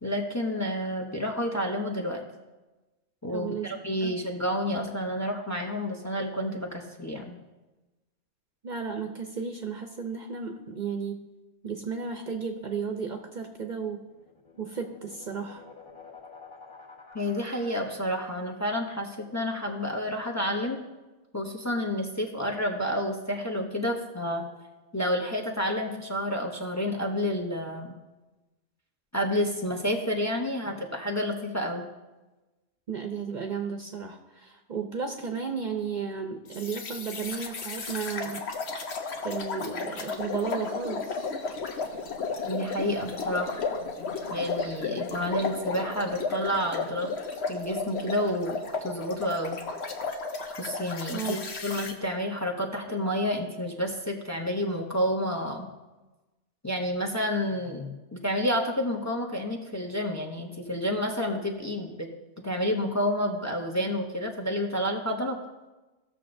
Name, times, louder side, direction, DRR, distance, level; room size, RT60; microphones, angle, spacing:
voice 1, 0.0-2.2 3.2-7.4 17.1-20.8 21.3-24.4 24.9-27.9 29.1-31.8 42.4-43.6 44.3-47.1 47.5-49.6 50.6-55.7 56.6-62.1 62.4-65.4, equal, 20° left, 2 dB, 0.7 m, -30 dB
voice 2, 3.3-4.2 8.6-11.3 11.6-14.0 14.6-15.6 32.9-38.5 39.2-41.3 51.1-51.4, right 6 dB, 50° right, 4 dB, 0.6 m, -34 dB
sound 1, 13.9-18.6, left 4 dB, 45° left, 1.5 m, -50 dB
sound 2, 36.5-51.9, left 4 dB, 70° left, 1.1 m, -34 dB
15.5 x 6.6 x 2.6 m, 1.1 s
omnidirectional pair, 1.2 m